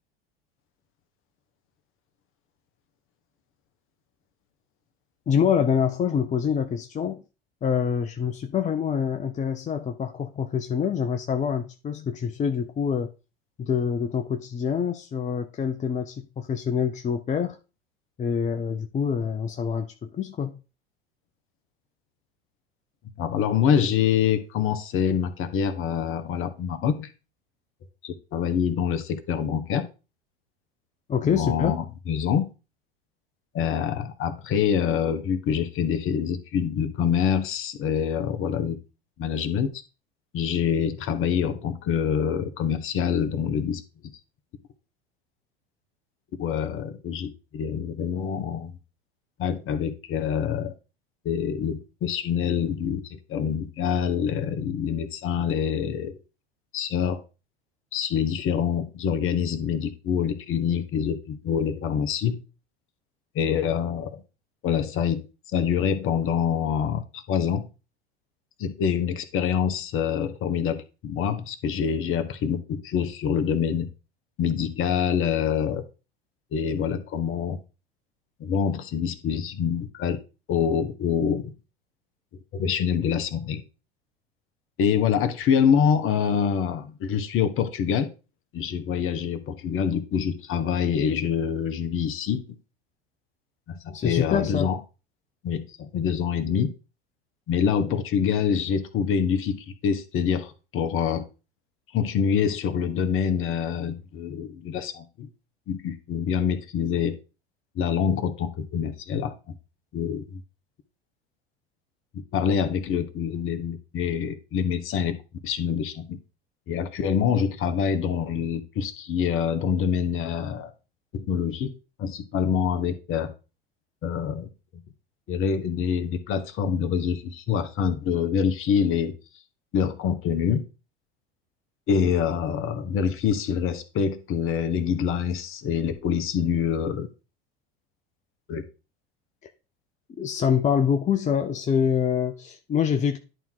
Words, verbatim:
Dis-moi, la dernière fois, je me posais la question, euh, je me suis pas vraiment euh, intéressé à ton parcours professionnel. J'aimerais savoir un petit peu ce que tu fais du coup euh, de, de ton quotidien, sur euh, quelle thématique professionnelle tu opères, et euh, du coup euh, en savoir un petit peu plus, quoi. Alors alors moi, j'ai commencé ma carrière euh, voilà, au Maroc. J'ai travaillé dans le secteur bancaire Ok, super. pendant deux ans. Euh, Après, euh, vu que j'ai fait des, des études de commerce et euh, voilà, de management, j'ai travaillé en tant que commercial dans le dispositif où euh, j'étais vraiment en contact avec euh, les, les professionnels du secteur médical, euh, les médecins, les sœurs, si les différents organismes médicaux, les cliniques, les hôpitaux, les pharmacies. Et euh, voilà, ça, a- ça a duré pendant euh, trois ans. C'était une expérience euh, formidable pour moi parce que j'ai j'ai appris beaucoup de choses sur le domaine médical euh, et voilà comment vendre ces dispositifs médicaux aux, aux- aux professionnels de la santé. Et voilà, actuellement, euh, je suis au Portugal. J'ai voyagé au Portugal, du coup, je travaille et je, je vis ici. Ça C'est fait euh, super deux ça. ans. Oui, ça fait deux ans et demi. Mais là, au Portugal, j'ai trouvé une difficulté, c'est-à-dire pour euh, continuer sur le domaine euh, de, de la santé, vu qu'il faut bien maîtriser la langue en tant que commercial, afin de, de parler avec le, les, les, les médecins et les professionnels de santé. Et actuellement, je travaille dans le- tout ce qui est euh, dans le domaine euh, technologique, principalement avec euh, euh, des, ré- des, des plateformes de réseaux sociaux afin de vérifier les, leur contenu et euh, vérifier s'ils respectent les, les guidelines et les policies du... Euh, du- Ça me parle beaucoup, ça. C'est, euh, moi, j'ai vécu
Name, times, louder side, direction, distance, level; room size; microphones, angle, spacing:
voice 1, 5.3-7.2 7.6-13.1 13.6-17.6 18.2-20.6 31.1-31.7 93.9-94.7 139.4-139.5 140.2-143.2, left 7 dB, 25° left, 0.7 m, -25 dB
voice 2, 23.2-27.1 28.0-29.9 31.2-32.5 33.5-38.8 39.2-39.7 40.3-43.8 46.4-48.8 49.4-50.7 51.2-56.1 56.7-57.2 57.9-62.4 63.3-64.2 64.6-65.3 65.5-67.6 68.6-73.9 74.4-75.8 76.5-77.6 78.4-80.2 80.5-81.5 82.5-83.6 84.8-88.1 88.5-92.4 93.7-94.8 95.4-96.7 97.5-101.3 101.9-105.3 105.7-107.2 107.7-109.5 109.9-110.4 112.3-115.2 115.4-116.2 116.7-120.7 121.1-121.7 122.0-123.3 124.0-124.5 125.3-129.1 129.7-130.6 131.9-137.1 138.5-138.7, left 7 dB, 45° left, 1.3 m, -26 dB
11.0 x 3.6 x 4.6 m
hypercardioid pair, 85°, 30 cm